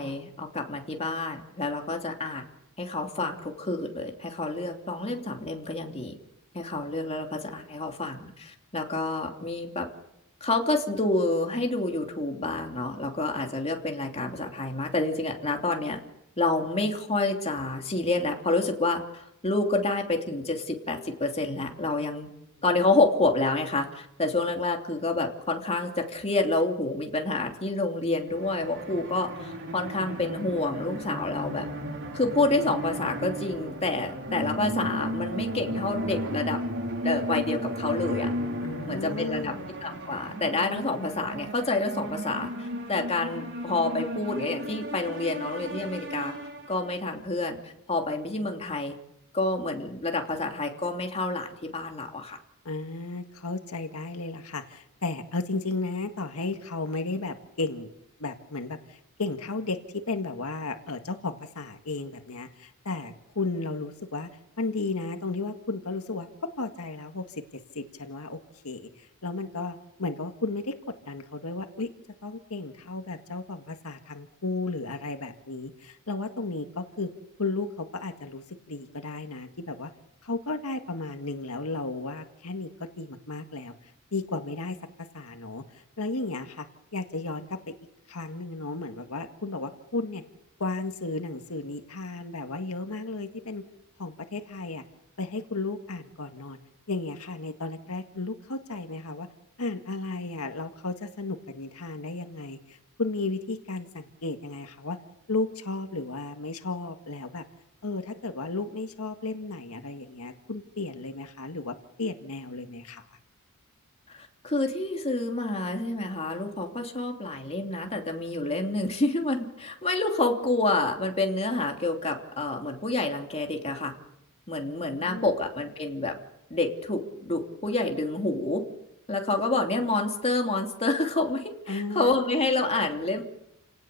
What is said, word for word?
เอากลับมาที่บ้าน แล้วเราก็จะอ่านให้เขาฟังทุกคืนเลย ให้เขาเลือก สอง เล่ม สาม เล่มก็ยังดี ให้เขาเลือก แล้วเราก็จะอ่านให้เขาฟัง แล้วก็มีแบบ เขาก็ ส ดู ให้ดูยูทูบบ้างเนาะ เราก็อาจจะเลือกเป็นรายการภาษาไทยมาก แต่จริง ๆ อะ ณ ตอนเนี้ยเราไม่ค่อยจะซีเรียสแล้ว เพราะรู้สึกว่าลูกก็ได้ไปถึง เจ็ดสิบแปดสิบเปอร์เซ็นต์ แล้ว เรายัง ตอนนี้เขา หก ขวบแล้วไงคะ แต่ช่วงแรก ๆ คือก็แบบค่อนข้างจะเครียด แล้ว โอ้โฮ มีปัญหาที่โรงเรียนด้วย เพราะครูก็ค่อนข้างเป็นห่วงลูกสาวเราแบบ คือพูดได้ สอง ภาษาก็จริง แต่แต่ละภาษามันไม่เก่งเท่าเด็กระดับ เอ่อ วัยเดียวกับเขาเลยอะ เหมือนจะเป็นระดับที่ต่ำกว่า แต่ได้ทั้ง สอง ภาษาไง เข้าใจทั้ง สอง ภาษา แต่การพอไปพูด อย่างที่ไปโรงเรียนเนาะ โรงเรียนที่อเมริกาก็ไม่ทันเพื่อน พอไปที่เมืองไทย ก็เหมือนระดับภาษาไทยก็ไม่เท่าหลานที่บ้านเราอะค่ะ อา เข้าใจได้เลยล่ะค่ะ แต่เอาจริง ๆ นะ ต่อให้เขาไม่ได้แบบเก่ง แบบเหมือนแบบเก่งเท่าเด็กที่เป็นแบบว่า เอ่อ เจ้าของภาษาเองแบบเนี้ย แต่คุณ เรารู้สึกว่ามันดีนะ ตรงที่ว่าคุณก็รู้สึกว่าก็พอใจแล้ว หกสิบเจ็ดสิบ ฉันว่าโอเค แล้วมันก็เหมือนกับว่าคุณไม่ได้กดดันเขาด้วยว่า อุ๊ย จะต้องเก่งเท่าแบบเจ้าของภาษาทั้งคู่ หรืออะไรแบบนี้ เราว่าตรงนี้ก็คือคุณลูกเขาก็อาจจะรู้สึกดีก็ได้นะ ที่แบบว่าเขาก็ได้ประมาณหนึ่งแล้ว เราว่าแค่นี้ก็ดีมาก ๆ แล้ว ดีกว่าไม่ได้สักภาษาเนาะ แล้วอย่างเงี้ยค่ะ อยากจะย้อนกลับไปอีกครั้งหนึ่งเนาะ เหมือนแบบว่าคุณบอกว่าคุณเนี่ยกว้านซื้อหนังสือนิทานแบบว่าเยอะมากเลย ที่เป็นของประเทศไทยอะ ไปให้คุณลูกอ่านก่อนนอน อย่างเงี้ยค่ะ ในตอนแรก ๆ คุณลูกเข้าใจไหมคะว่าอ่านอะไรอะ แล้วเขาจะสนุกกับนิทานได้ยังไง? คุณมีวิธีการสังเกตยังไงคะว่าลูกชอบหรือว่าไม่ชอบ? แล้วแบบ เออ ถ้าเกิดว่าลูกไม่ชอบเล่มไหน อะไรอย่างเงี้ย คุณเปลี่ยนเลยไหมคะ หรือว่าเปลี่ยนแนวเลยไหมคะ? คือที่ซื้อมา ใช่ไหมคะ ลูกเขาก็ชอบหลายเล่มนะ แต่จะมีอยู่เล่มหนึ่ง ที่มัน ไม่รู้เขากลัวอะ มันเป็นเนื้อหาเกี่ยวกับ เอ่อ เหมือนผู้ใหญ่รังแกเด็กอะค่ะ เหมือน เหมือนหน้าปกอะมันเป็นแบบเด็กถูกดุ ผู้ใหญ่ดึงหู แล้วเขาก็บอกเนี่ย Monster Monster เขาไม่ เขาอะไม่ให้เราอ่านเล่ม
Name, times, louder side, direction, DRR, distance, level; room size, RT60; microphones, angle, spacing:
voice 1, 0.0-2.4 2.8-6.1 6.5-9.9 10.4-16.0 16.4-22.3 22.6-31.7 32.1-36.6 37.0-38.3 38.9-39.5 39.8-46.3 46.7-47.6 47.9-49.0 49.3-52.4 114.1-114.2 114.4-123.9 124.5-126.2 126.5-128.6 129.1-133.2, left 2 dB, 30° left, 3 dB, 3.0 m, -28 dB
sound 1, 28.3-47.0, equal, 60° right, 4.1 m, -35 dB
voice 2, 38.6-39.7 52.7-57.9 58.2-64.3 64.6-66.3 66.6-67.4 67.8-68.4 68.6-70.7 71.1-71.9 72.2-77.1 77.4-79.9 80.2-84.8 85.1-86.7 86.9-87.7 88.1-90.2 90.6-93.6 94.0-94.8 95.2-96.6 96.9-99.3 99.6-105.0 105.3-107.5 107.8-113.1 124.9-125.3 131.7-132.7, left 3 dB, 80° left, 6 dB, 1.8 m, -34 dB
29.5 x 18.5 x 6.9 m, 0.84 s
head